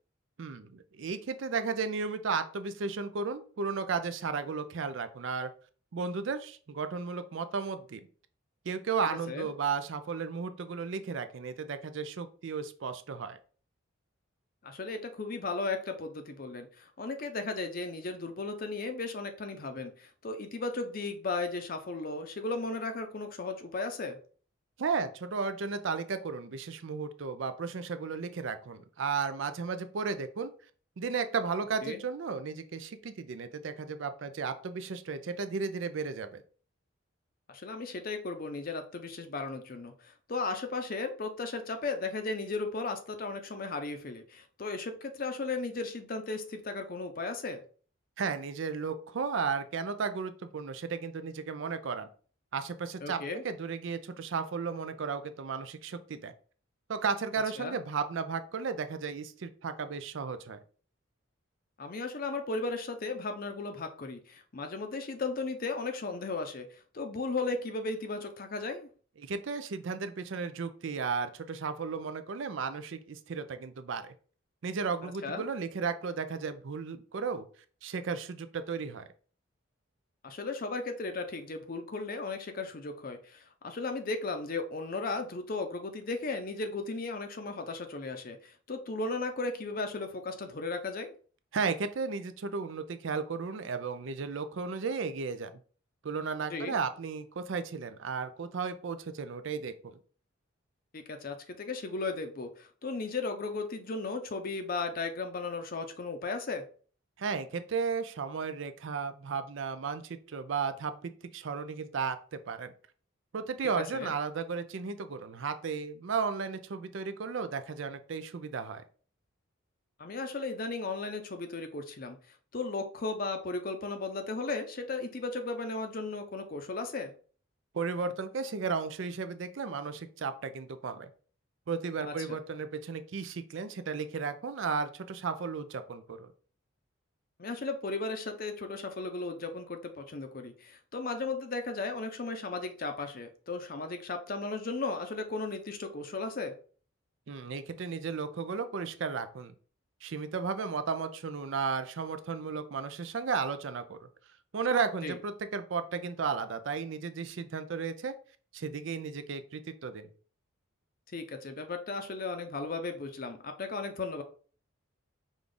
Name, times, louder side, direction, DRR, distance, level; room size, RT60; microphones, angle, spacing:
voice 1, 0.4-5.5 5.9-8.0 8.7-13.4 24.8-30.5 31.0-36.4 48.2-52.1 52.5-56.3 56.9-60.6 69.2-74.1 74.6-77.5 77.8-79.1 91.5-95.5 96.0-100.0 107.2-112.7 113.3-118.8 127.7-131.1 131.7-136.3 147.3-149.5 150.0-154.1 154.5-158.2 158.5-160.1, right 5 dB, 65° right, 10 dB, 0.4 m, -34 dB
voice 2, 14.6-24.2 31.8-32.0 37.5-47.6 53.0-53.4 57.6-57.8 61.8-68.9 75.2-75.4 80.2-91.1 96.5-96.7 100.9-106.6 113.8-114.1 120.0-122.2 122.5-127.1 132.0-132.4 137.4-146.5 155.0-155.2 161.1-164.2, left 3 dB, 45° left, 7 dB, 0.6 m, -36 dB
5.1 x 2.4 x 3.8 m, 0.41 s
head